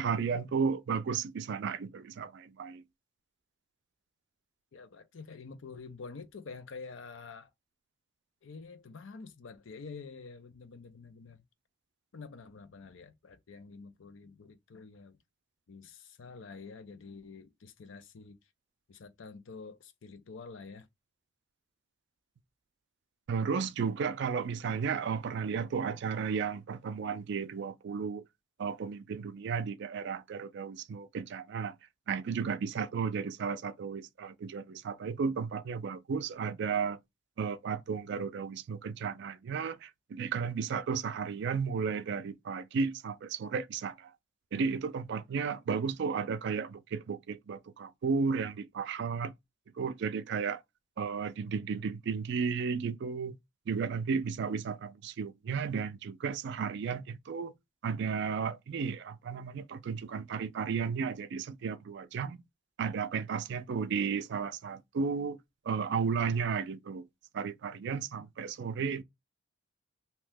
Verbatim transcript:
harian tuh bagus di sana gitu, bisa main-main. Ya berarti kayak lima puluh ribuan itu kayak kayak eh itu bagus berarti ya. Iya iya iya benar benar benar benar. Pernah pernah pernah pernah lihat. Berarti yang lima puluh ribu itu ya bisa lah ya jadi destinasi wisata untuk spiritual lah ya. Terus juga kalau misalnya eh, pernah lihat tuh acara yang pertemuan G dua puluh eh, pemimpin dunia di daerah Garuda Wisnu Kencana. Nah, itu juga bisa tuh jadi salah satu wis- eh, tujuan wisata. Itu tempatnya bagus, ada eh, patung Garuda Wisnu Kencananya. Jadi kalian bisa tuh seharian mulai dari pagi sampai sore di sana. Jadi itu tempatnya bagus tuh, ada kayak bukit-bukit batu kapur yang dipahat. Itu jadi kayak eh, dinding-dinding tinggi gitu. Juga nanti bisa wisata museumnya dan juga seharian itu ada ini apa namanya pertunjukan tari-tariannya. Jadi setiap dua jam ada pentasnya tuh di salah satu eh, aulanya gitu. Tari-tarian sampai sore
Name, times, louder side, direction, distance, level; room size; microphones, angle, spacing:
voice 1, 0.0-2.8 23.3-28.2 28.6-31.8 32.1-37.0 37.4-44.1 44.5-49.3 49.8-50.6 51.0-53.4 53.7-57.5 57.8-62.4 62.8-65.4 65.7-67.0 67.3-69.0, right 5 dB, 60° right, 0.4 m, -33 dB
voice 2, 4.7-7.5 8.4-11.4 12.1-15.2 15.7-18.4 18.9-20.9, left 4 dB, 80° left, 0.6 m, -48 dB
2.8 x 2.1 x 3.4 m
head